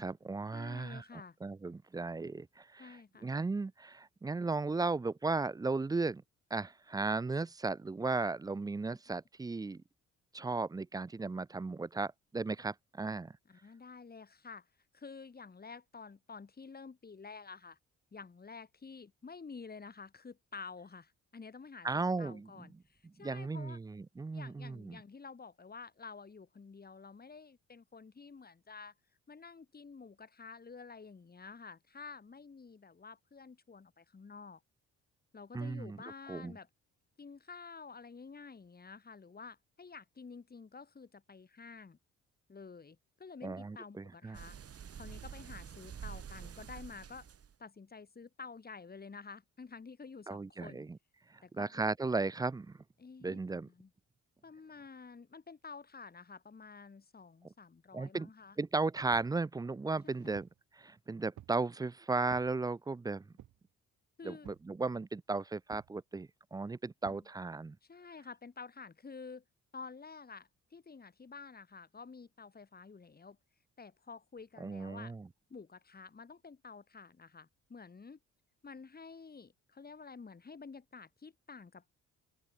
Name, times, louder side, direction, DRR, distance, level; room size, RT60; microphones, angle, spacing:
voice 1, 0.0-6.2 6.5-9.8 10.3-13.3 21.8-22.7 23.2-25.0 35.5-36.0 36.3-36.5 43.4-44.4 50.3-51.0 51.3-52.8 53.2-53.7 57.9-58.3 58.6-60.5 60.8-63.2 64.2-67.8 74.6-75.3, right 3 dB, 15° right, 0.4 m, -36 dB
voice 2, 0.5-1.4 2.8-3.3 13.5-14.7 14.9-17.8 18.1-23.8 24.3-28.9 29.3-34.6 35.3-36.7 37.2-42.0 42.5-44.6 45.0-47.3 47.6-50.8 51.4-51.8 53.0-53.9 54.4-58.6 60.0-60.4 64.2-64.5 67.1-67.2 67.8-69.4 69.7-73.4 73.8-75.1 75.5-78.2 78.6-81.8, left 5 dB, 30° left, 4.3 m, -50 dB
sound 1, 44.3-47.5, right 8 dB, 50° right, 4.2 m, -47 dB
sound 2, 59.1-59.4 59.9-60.6 61.4-61.7 62.3-62.5 63.4-63.7 64.4-64.7 65.7-66.0 67.0-67.3, right 13 dB, 80° right, 5.4 m, -54 dB
open air
cardioid pair, 90°, 30 cm